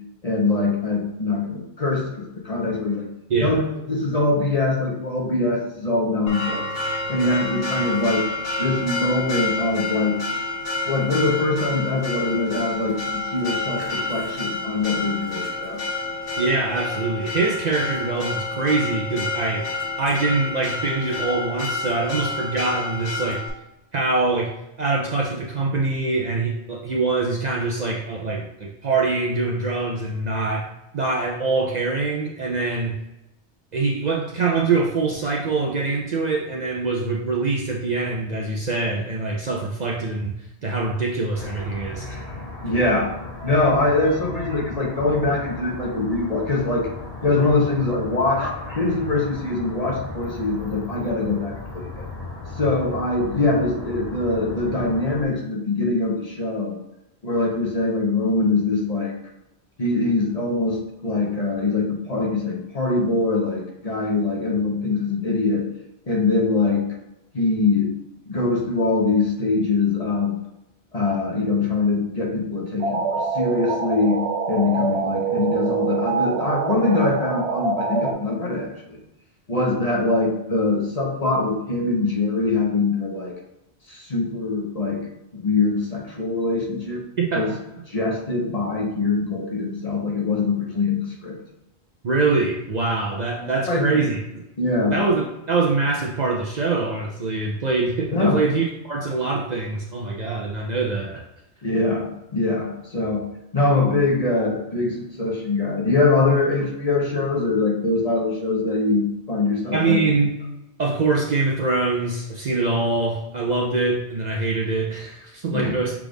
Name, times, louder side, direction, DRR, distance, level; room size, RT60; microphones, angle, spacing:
voice 1, 0.2-3.1 3.4-6.6 7.1-8.3 8.6-10.2 10.8-15.8 42.6-43.1 43.4-46.9 47.2-48.5 48.7-51.9 52.6-56.8 57.2-59.1 59.8-65.6 66.1-66.8 67.3-67.9 68.3-70.3 70.9-74.2 74.5-79.0 79.5-83.3 83.9-85.0 85.3-87.0 87.3-87.5 87.9-91.4 93.4-94.0 94.6-94.9 98.1-98.4 101.6-103.2 103.5-110.0 115.5-115.8, left 3 dB, 40° left, -2 dB, 0.9 m, -23 dB
Church bell, 6.3-23.5, left 2 dB, 60° left, 1.1 m, -29 dB
voice 2, 16.4-19.7 20.0-23.4 23.9-24.5 24.8-33.0 33.7-40.3 40.6-42.2 87.2-87.6 92.0-94.4 94.7-101.2 109.7-110.3 110.8-115.9, right 3 dB, 50° right, -2 dB, 0.6 m, -24 dB
sound 1, 41.3-55.2, left 2 dB, 80° left, 2.2 m, -36 dB
sound 2, 72.8-78.1, right 6 dB, 75° right, 0.9 m, -25 dB
6.0 x 2.4 x 3.4 m, 0.91 s
omnidirectional pair, 1.1 m